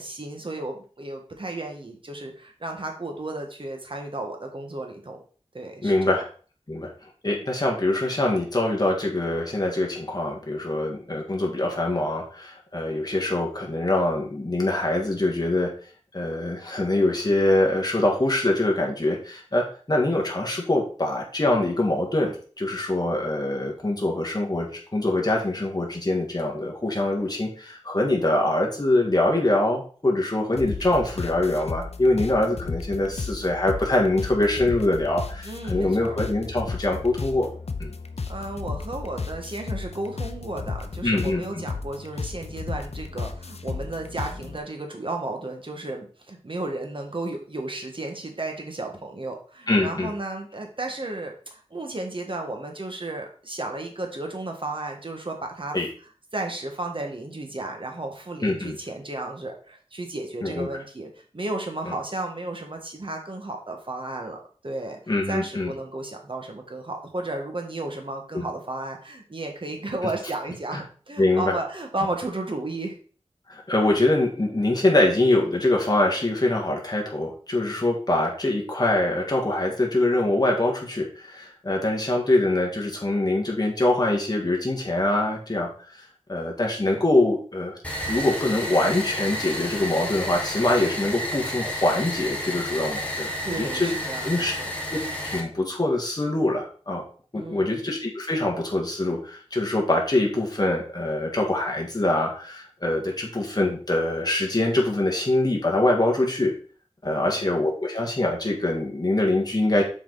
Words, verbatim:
心，所以我也不太愿意就是让他过多的去参与到我的工作里头。对，是明白，这样。明白。诶，那像比如说像你遭遇到这个现在这个情况，比如说，呃，工作比较繁忙，呃，有些时候可能让您的孩子就觉得，呃，可能有些，呃，受到忽视的这个感觉。呃，那您有尝试过把这样的一个矛盾，就是说，呃，工作和生活之工作和家庭生活之间的这样的互相的入侵，和你的儿子聊一聊，或者说和你的丈夫聊一聊吗？因为您的儿子可能现在四岁，还不太能特别深入地聊，嗯，你有没有和没错。您的丈夫这样沟通过？嗯。呃，我和我的先生是沟通过的，就是我们有嗯嗯嗯。讲过，就是现阶段这个我们的家庭的这个主要矛盾，就是没有人能够有有时间去带这个小朋友。然后嗯嗯。呢，但但是目前阶段我们就是想了一个折中的方案，就是说把他诶。暂时放在邻居家，然后付邻居嗯嗯。钱这样子去解决这个明白。问题。没有什么好嗯。像没有什么其他更好的方案了，对，嗯暂时不嗯嗯。能够想到什么更好的，或者如果你有什么更好嗯。的方案，你也可以跟我讲一讲，明白。帮我帮我出出主意。呃，我觉得您您现在已经有的这个方案是一个非常好的开头，就是说把这一块，呃，照顾孩子的这个任务外包出去。呃，但是相对的呢，就是从您这边交换一些比如金钱啊这样。呃，但是能够呃，如果不能完全解决这个矛盾的话，起码也是能够部分缓解这个主要矛盾。我觉得对，这是这样。真的是一个挺不错的思路了，啊。我我觉得嗯。这是一个非常不错的思路，就是说把这一部分，呃，照顾孩子啊，呃，的这部分的时间，这部分的心力把它外包出去。呃，而且我我相信啊，这个您的邻居应该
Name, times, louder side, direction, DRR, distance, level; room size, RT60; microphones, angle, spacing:
voice 1, 0.0-5.2 5.5-6.2 35.4-36.1 38.3-55.9 56.3-72.9 93.4-94.7 97.3-97.7 107.1-107.3, right 2 dB, 50° right, 2 dB, 1.7 m, -33 dB
voice 2, 5.8-6.2 6.7-6.9 7.2-15.7 16.1-37.5 37.8-37.9 41.0-41.6 49.7-50.1 55.7-55.9 58.4-58.8 60.4-60.7 61.8-61.9 65.1-65.7 68.3-68.4 70.7-70.8 71.2-71.5 73.5-87.8 88.0-93.9 94.2-94.5 94.9-97.0 97.3-106.5 107.0-109.8, left 1 dB, 35° left, -1 dB, 1.8 m, -24 dB
sound 1, 30.6-44.6, left 4 dB, 70° left, 0.7 m, -34 dB
sound 2, 87.8-95.4, equal, 10° left, 1.8 m, -31 dB
7.5 x 4.6 x 4.1 m, 0.41 s
wide cardioid pair, 70°, 11 cm